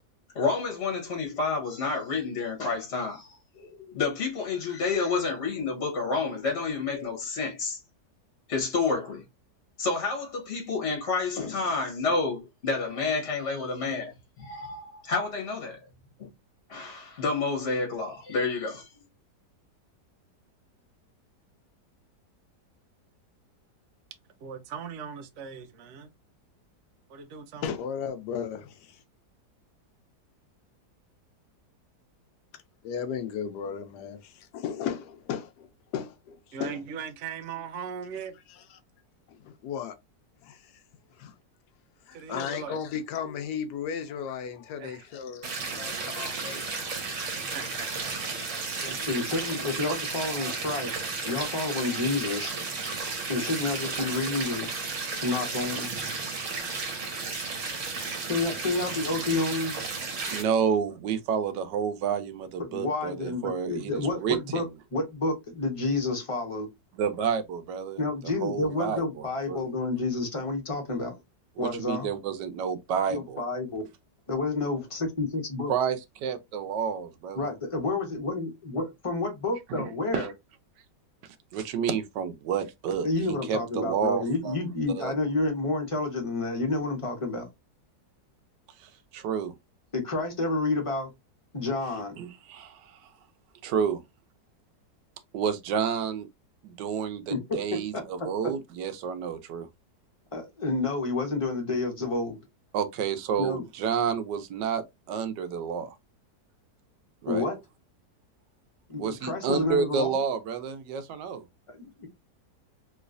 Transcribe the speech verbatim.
Romans one and twenty-five was not written during Christ's time. The people in Judea wasn't reading the book of Romans. That don't even make no sense historically. So how would the people in Christ's time know that a man can't lay with a man? How would they know that? The Mosaic Law. There you go. Boy, Tony on the stage, man. What it do, Tony? What up, brother? Yeah, I've been good, brother, man. You ain't you ain't came on home yet? What? I ain't gonna become a Hebrew Israelite until they show it. So you shouldn't, if y'all just following Christ, y'all following Jesus, so you shouldn't have just some reading and not going. Can y'all be O T only? No, we follow the whole volume of the book, Why, brother, for it is what, written. What book, what book did Jesus follow? The Bible, brother. No, the Jesus, there was no Bible during Jesus' time. What are you talking about? What Which means there wasn't no Bible. No Bible. There was no sixty-six books. Christ kept the laws, brother. Right. Where was it? What, what, from what book, though? Where? What you mean from what book? You know he kept the laws. You, you, you, the... I know you're more intelligent than that. You know what I'm talking about. True. Did Christ ever read about John? True. Was John during the days of old? Yes or no? True. Uh, no, he wasn't during the days of old. Okay, so no. John was not under the law. Right? What? Was he Christ under the law? law, brother? Yes or no?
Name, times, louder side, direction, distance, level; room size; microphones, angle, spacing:
voice 1, 0.3-7.8 8.5-9.2 9.8-15.8 16.2-16.3 16.7-18.9, left 4 dB, 45° left, 1.1 m, -29 dB
voice 2, 24.4-26.1 27.1-27.7 36.5-38.4 42.1-42.8 44.8-45.1 47.2-48.6 48.8-49.5 50.2-50.6 50.9-51.1, right 7 dB, 70° right, 0.7 m, -40 dB
voice 3, 27.6-29.0 32.5-35.7 35.9-36.8 39.3-40.0 40.4-40.8 41.1-41.3 42.1-47.0 48.4-48.5, left 7 dB, 75° left, 1.2 m, -35 dB
Ambiance Water Pipe Short Loop Stereo, 45.4-60.4, right 4 dB, 55° right, 1.2 m, -33 dB
voice 4, 48.8-50.9 51.2-52.5 53.3-54.7 55.2-55.9 58.3-59.7 62.7-64.6 64.9-66.7 68.0-71.1 71.6-72.1 73.1-73.8 74.3-75.7 77.3-80.3 83.0-87.5 89.9-91.1 91.5-92.2 97.3-97.4 97.9-98.0 100.3-102.4 103.4-103.6 107.3-107.6 108.9-110.1 111.8-112.1, left 2 dB, 25° left, 0.8 m, -29 dB
voice 5, 60.3-64.7 66.9-68.0 68.4-69.7 71.6-73.4 75.7-77.5 79.8-79.9 80.1-80.3 81.5-84.7 84.9-85.1 88.8-89.5 92.2-92.9 93.6-94.0 95.3-96.3 96.6-99.7 102.7-105.9 107.2-107.5 109.0-111.4, right 7 dB, 85° right, 1.3 m, -30 dB
3.1 x 3.1 x 2.4 m
omnidirectional pair, 1.8 m